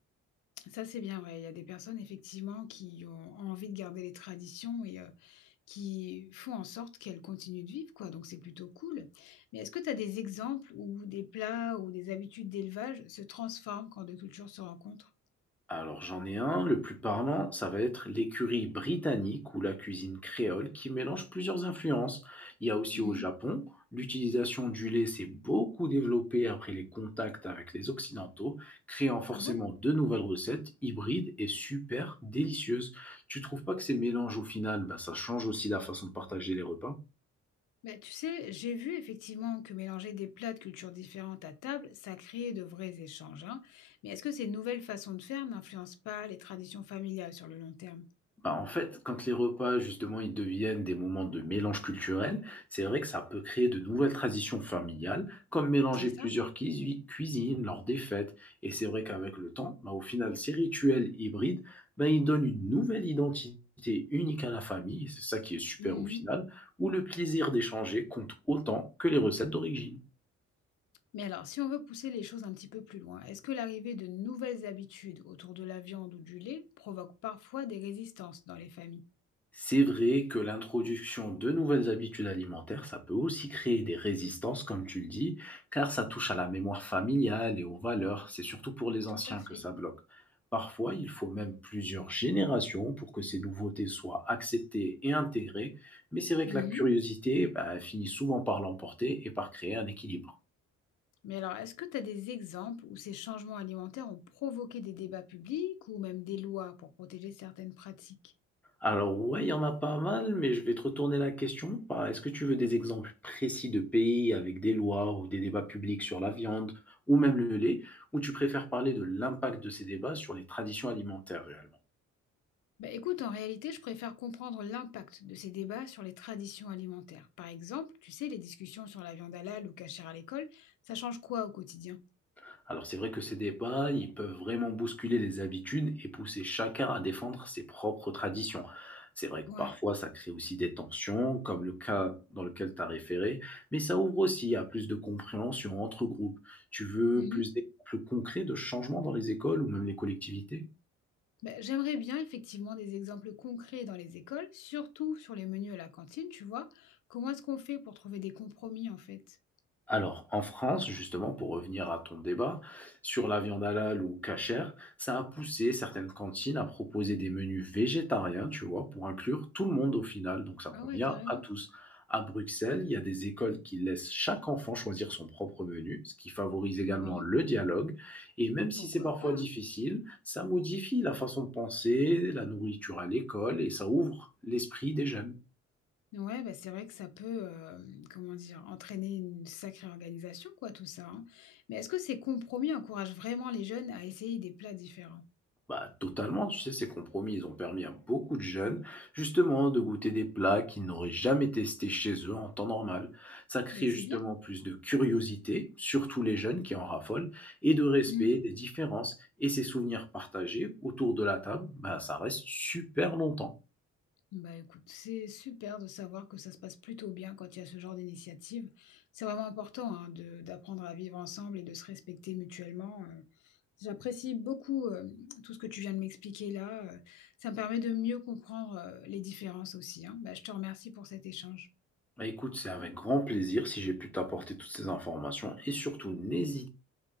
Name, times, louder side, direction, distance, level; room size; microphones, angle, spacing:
voice 1, 0.6-15.1 22.9-23.2 29.3-29.6 37.8-48.0 56.0-56.3 65.8-66.2 71.1-79.0 89.2-89.6 96.5-96.8 101.2-108.3 122.8-132.0 139.5-139.7 147.1-147.4 151.4-159.4 170.7-171.5 176.8-177.3 178.8-179.5 186.1-195.2 203.7-204.2 208.1-208.3 214.3-223.5 223.8-231.7, left 10 dB, 85° left, 0.6 m, -39 dB
voice 2, 15.7-23.6 23.9-37.0 48.4-66.4 66.8-70.0 79.5-90.2 90.5-100.3 108.8-121.7 132.4-147.5 147.9-150.6 159.9-185.4 195.7-213.5 232.2-236.7, equal, 5° left, 1.0 m, -33 dB
3.5 x 2.5 x 3.8 m
cardioid pair, 90°, 30 cm